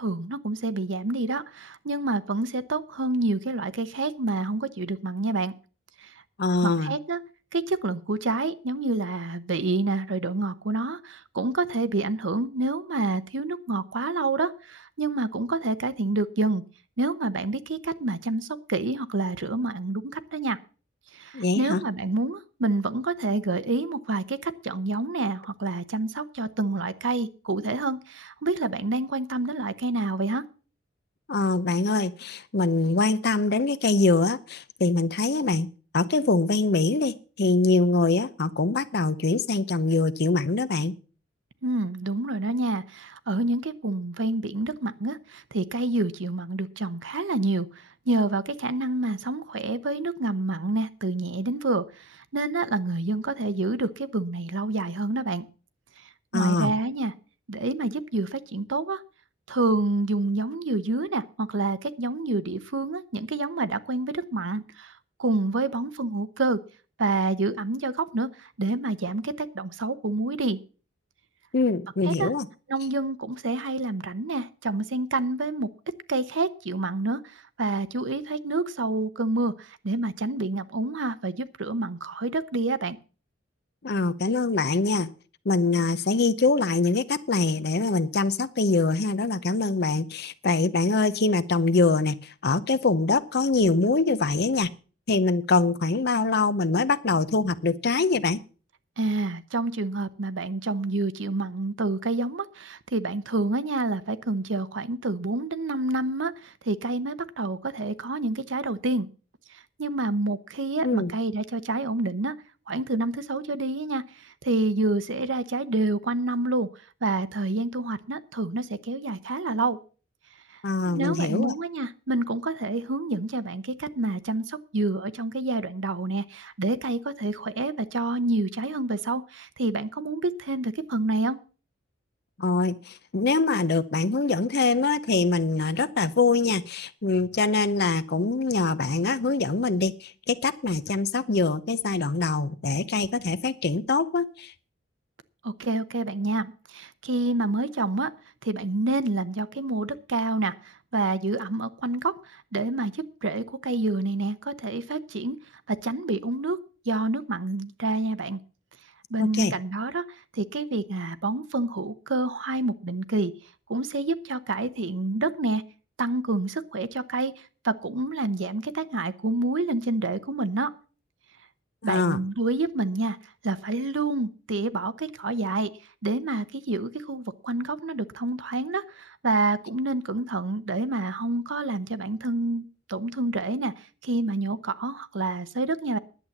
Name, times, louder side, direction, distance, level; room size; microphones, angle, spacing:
voice 1, 0.0-5.5 6.0-6.1 6.6-7.2 7.5-16.6 17.0-20.6 21.1-30.4 41.6-55.4 56.3-57.1 57.5-59.0 59.5-64.9 65.2-66.6 67.0-70.6 72.1-72.3 72.7-75.7 76.1-83.0 99.0-109.1 109.8-112.4 112.7-116.7 117.0-119.8 120.9-131.4 145.4-148.1 148.4-155.4 155.7-156.6 156.9-158.4 159.1-160.1 160.3-163.3 163.7-165.6 166.0-167.3 167.6-170.7 171.8-173.2 173.4-175.7 176.0-183.7 184.0-186.0, right 2 dB, 85° right, 0.9 m, -28 dB
voice 2, 6.4-7.0 21.3-21.8 31.3-35.7 35.9-40.9 56.3-56.7 71.5-72.5 83.8-85.1 85.4-94.7 95.1-98.4 110.8-111.1 120.6-121.5 132.4-144.5 159.2-159.5 171.8-172.2, left 3 dB, 60° left, 0.8 m, -24 dB
11.0 x 8.0 x 7.2 m
head